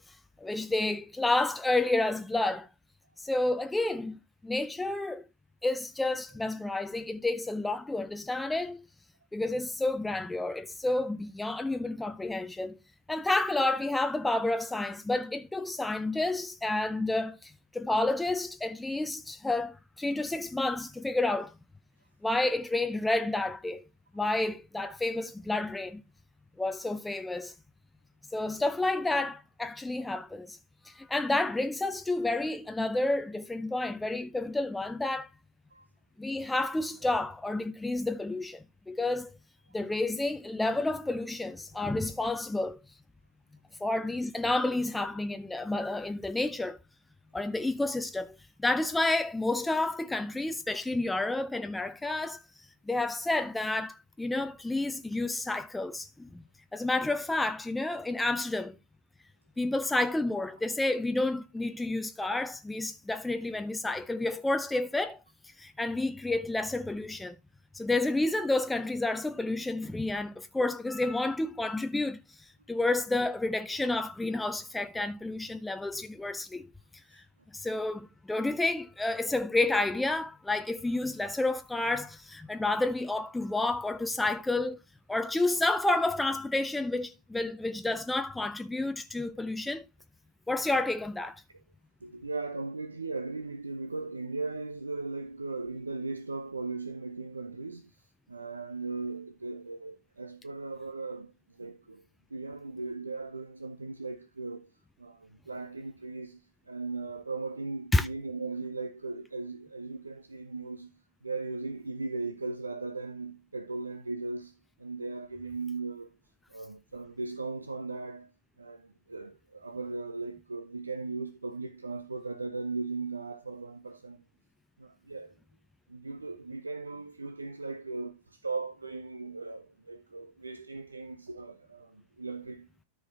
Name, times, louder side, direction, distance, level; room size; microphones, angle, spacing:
voice 1, 0.0-2.7 3.2-5.3 5.6-8.8 9.3-12.8 13.1-21.6 22.2-23.8 24.1-26.0 26.6-27.5 28.3-30.6 30.8-35.3 36.2-39.4 39.7-42.8 43.8-46.8 47.3-56.4 56.7-58.8 59.6-67.4 67.7-76.7 77.1-77.2 77.5-84.8 85.1-89.9 90.5-91.4 107.9-108.1, left 2 dB, 5° left, 0.5 m, -30 dB
voice 2, 92.0-104.7 105.0-110.9 111.2-116.2 116.5-118.3 118.6-124.3 124.8-125.3 125.9-132.8, right 3 dB, 80° right, 0.5 m, -38 dB
13.0 x 4.7 x 3.3 m
figure-of-eight pair, 90°, 0 cm